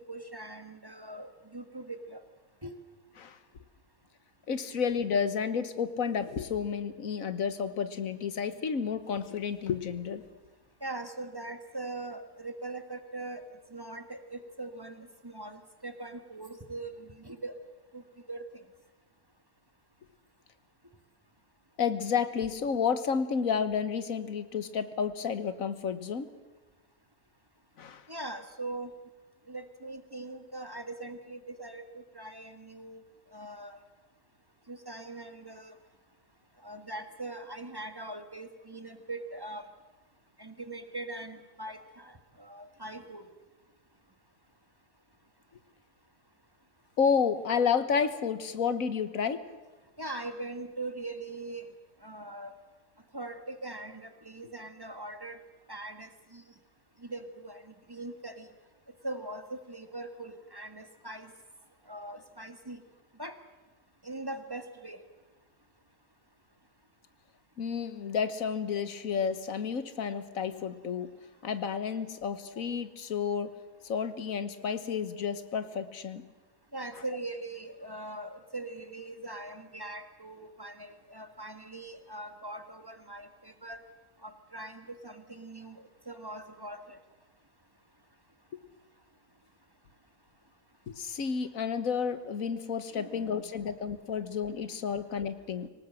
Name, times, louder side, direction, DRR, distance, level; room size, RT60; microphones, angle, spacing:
voice 1, 0.0-2.2 2.6-2.8 10.8-13.5 13.7-17.5 17.9-18.0 18.3-18.4 28.1-28.9 29.5-33.0 33.3-33.8 34.7-35.7 36.6-39.7 40.4-43.3 50.0-51.7 52.0-52.5 53.1-55.4 55.7-56.4 57.0-58.5 59.0-61.3 61.9-62.8 63.2-63.4 64.0-65.0 76.7-83.8 84.2-87.0 92.9-93.5, right 2 dB, 15° right, 8 dB, 1.3 m, -41 dB
voice 2, 4.5-10.2 21.8-26.3 27.8-28.0 47.0-49.5 67.6-71.1 71.4-73.6 73.8-76.2 90.9-95.7, left 6 dB, 75° left, 12 dB, 1.6 m, -31 dB
25.0 x 18.5 x 7.6 m, 1.2 s
omnidirectional pair, 1.4 m